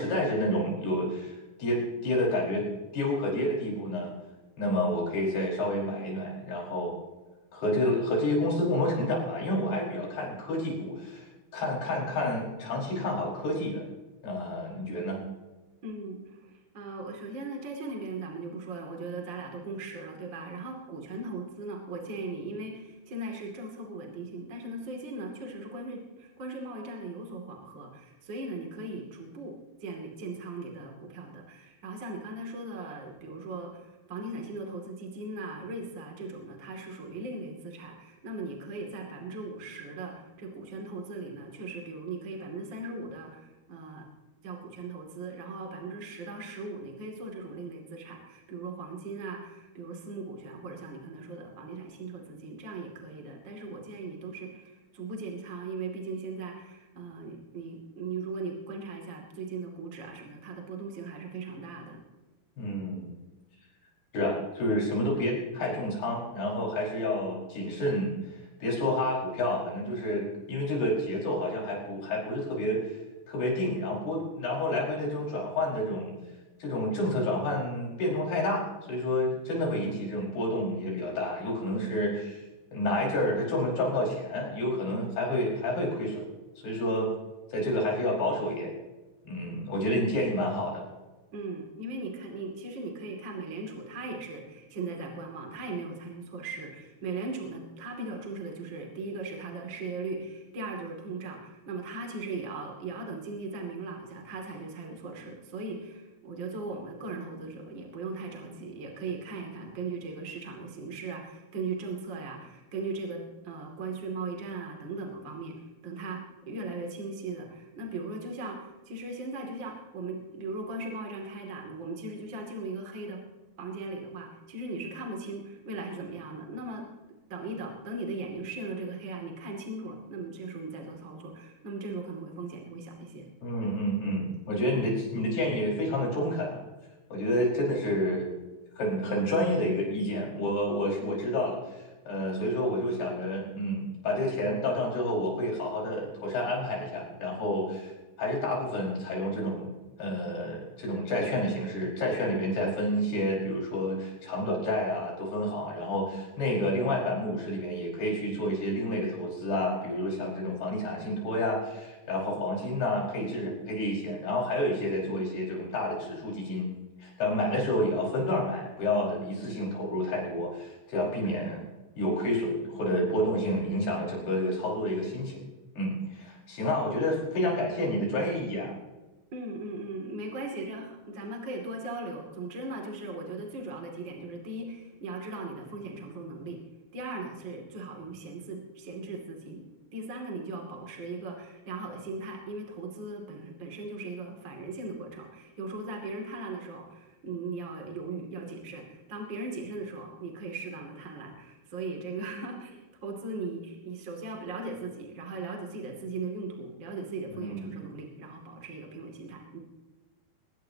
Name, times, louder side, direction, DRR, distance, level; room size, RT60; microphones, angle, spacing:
voice 1, 0.0-1.3 1.6-2.6 2.9-4.1 4.6-7.0 7.5-13.9 14.2-15.2 62.6-63.1 64.1-73.0 73.3-76.1 76.6-82.4 82.7-86.3 86.6-87.1 87.5-88.7 89.3-90.8 133.4-136.6 137.1-138.3 138.8-141.8 142.1-147.9 148.2-149.7 150.0-166.7 167.0-171.6 172.0-175.4 175.8-178.8 207.3-207.7, left 1 dB, 75° left, -2 dB, 7.1 m, -29 dB
voice 2, 15.8-29.6 29.8-44.1 44.4-62.0 91.3-123.2 123.6-126.9 127.3-133.3 179.3-186.6 186.9-189.6 189.9-209.6, right 3 dB, 35° right, 1 dB, 2.8 m, -38 dB
22.0 x 19.0 x 2.9 m, 1.2 s
omnidirectional pair, 4.6 m